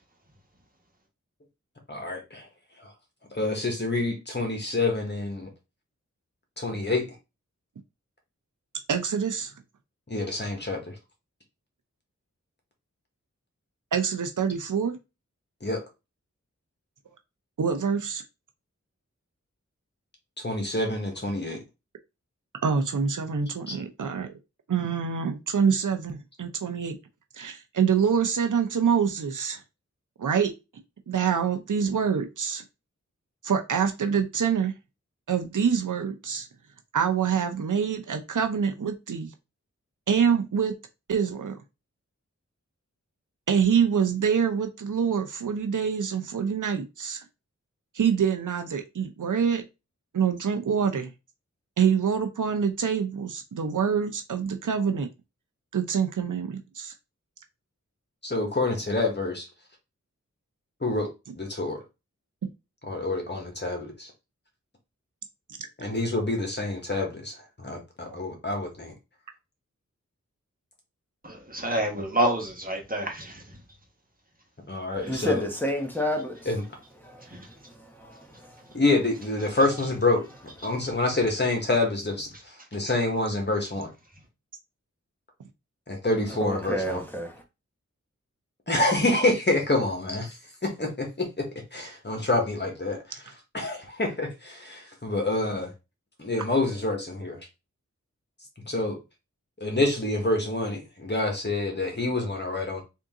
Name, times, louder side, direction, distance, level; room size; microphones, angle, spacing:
voice 1, 1.9-2.5 2.8-2.9 3.3-5.5 6.6-7.2 10.1-10.9 15.6-15.8 20.4-21.6 23.7-23.8 58.2-59.5 60.8-61.1 61.3-61.8 62.9-64.1 65.8-68.9 74.7-75.4 76.5-76.6 78.7-80.3 80.6-83.9 85.9-87.0 88.7-95.7 96.2-97.4 98.7-99.0 99.6-102.8, left 2 dB, 35° left, 1.4 m, -27 dB
voice 2, 8.9-9.5 13.9-15.0 17.6-18.2 22.6-24.3 24.7-27.0 27.3-29.6 30.2-30.5 31.1-32.6 33.4-34.7 35.3-36.5 36.9-39.3 40.1-40.7 41.1-41.6 43.5-47.2 47.9-49.6 50.1-51.1 51.8-55.1 55.7-56.9 62.4-62.5, right 7 dB, 85° right, 0.7 m, -25 dB
voice 3, 71.2-73.6 75.0-75.2 77.3-77.5, right 1 dB, 30° right, 1.3 m, -28 dB
voice 4, 75.0-76.5 77.0-78.8 80.6-81.0 86.3-87.4, left 1 dB, 5° left, 1.1 m, -31 dB
3.7 x 2.8 x 3.6 m
wide cardioid pair, 65°, 30 cm